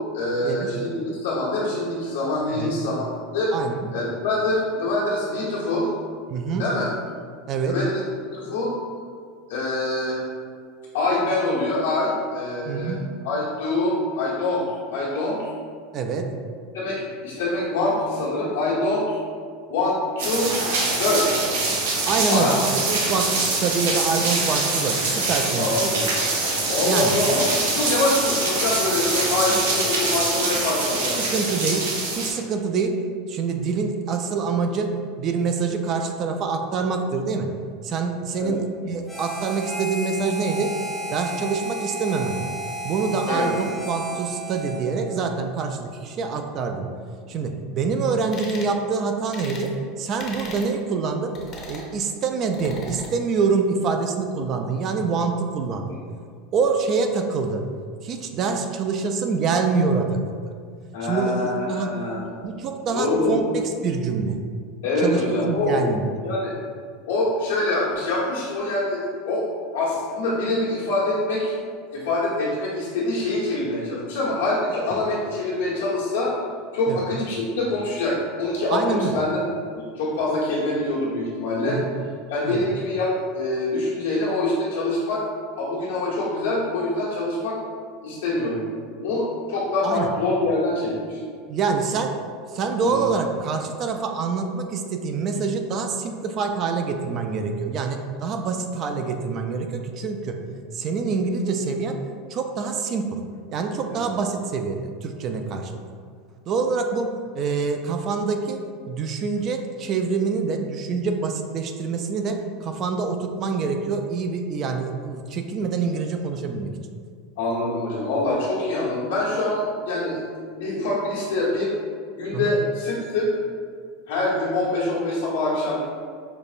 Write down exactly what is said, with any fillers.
Eee, Yes. şimdiki zaman değil mi? Şimdiki zaman neyin Evet. zamanıdır? Aynen. Eee, the weather the weather is beautiful, Hı hı. değil mi? The Evet. weather is beautiful. Eee, I ben oluyor. I, Hı eee, hı. I do I don't I don't Evet. İstemek istemek want sanırım. I don't want to work. Aynen öyle. I don't want to study ya da I don't want to work. Süpersin ya. Yani. Çok yavaş Hiç sıkıntı değil. Hiç sıkıntı değil. Şimdi dilin asıl amacı bir mesajı karşı tarafa aktarmaktır, değil mi? Sen senin e, aktarmak istediğin mesaj neydi? Ders çalışmak istememem. Bunu da I don't want to study diyerek zaten karşıdaki kişiye aktardın. Şimdi benim öğrencimin yaptığı hata neydi? Sen burada neyi kullandın? E, istemedim, istemiyorum ifadesini kullandın. Yani want'ı kullandın. O şeye takıldı. Hiç ders çalışasım gelmiyor'a takıldı. Şimdi bu çok daha, bu çok daha kompleks bir cümle. Evet, çalışasım gelmiyor. Yani o şöyle yapmış, yapmış o yani o aslında birebir ifade etmek, ifade etmek istediği şeyi çevirmeye çalışmış ama halbuki ana metni çevirmeye çalışsa çok evet. akıcı bir şekilde konuşacak. Onunki anlamış benden çok fazla kelime biliyordur büyük ihtimalle. Yani benim gibi yap, e, düşünceyle o işte çalışmak, bugün hava çok güzel, o yüzden çalışmak istemiyorum. O çok daha Aynen. zor bir yerden çekmiş. Yani sen sen doğal olarak karşı tarafa anlatmak istediğin mesajı daha simplified hale getirmen gerekiyor. Yani daha basit hale getirmen gerekiyor ki çünkü senin İngilizce seviyen çok daha simple. Yani çok daha basit seviyede Türkçe'ne karşı. Doğal olarak bu e, kafandaki düşünce çevrimini de, düşünce basitleştirmesini de kafanda oturtman gerekiyor. İyi bir yani çekinmeden İngilizce konuşabilmek için. Anladım hocam. Vallahi çok iyi anladım. Ben şu an yani bir ufak bir liste yapayım. Günde sık sık her gün on beş on beş sabah akşam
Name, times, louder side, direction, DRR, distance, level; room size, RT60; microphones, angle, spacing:
voice 1, 0.1-3.5 3.9-5.9 6.6-6.9 7.7-8.0 8.3-8.7 9.5-10.2 10.9-13.0 13.2-15.5 16.7-19.2 19.7-20.5 20.9-21.4 22.3-22.6 25.6-26.0 26.7-31.2 38.4-38.6 43.3-43.5 60.9-62.5 62.9-63.4 64.8-65.8 66.2-66.5 67.1-69.4 69.7-71.5 71.9-76.4 76.7-78.8 79.1-79.4 79.7-81.8 82.3-85.2 85.6-87.6 88.0-88.7 89.0-91.2 92.8-93.0 103.9-104.0 117.4-120.2 120.5-121.7 122.1-123.4 124.1-125.8, left 2 dB, 90° left, -7 dB, 1.1 m, -25 dB
voice 2, 6.3-6.7 7.5-7.8 12.7-13.0 15.9-16.3 22.1-25.9 26.8-27.2 29.5-29.6 31.2-31.8 32.2-32.9 33.3-34.9 35.2-37.5 37.8-40.7 41.1-42.5 42.8-46.9 47.3-49.7 50.0-51.3 51.7-56.0 56.5-57.6 58.0-60.4 61.0-61.9 62.4-64.4 65.0-66.0 76.9-77.0 78.7-79.1 81.7-81.9 82.4-82.6 89.8-90.1 91.5-92.1 92.5-100.3 100.7-102.0 102.3-103.2 103.5-105.8 106.5-107.1 107.3-108.6 108.9-116.7 122.3-122.5, right 5 dB, 40° right, 5 dB, 0.3 m, -25 dB
sound 1, 20.2-32.3, right 3 dB, 85° right, 0.6 m, -24 dB
Harmonica, 39.1-45.1, right 1 dB, 5° right, 0.7 m, -33 dB
sound 2, 48.3-48.7 49.3-49.7 50.2-50.7 51.3-51.9 52.5-53.1, left 3 dB, 40° left, 0.7 m, -38 dB
5.1 x 2.1 x 2.5 m, 2.1 s
supercardioid pair, 120°, 0 cm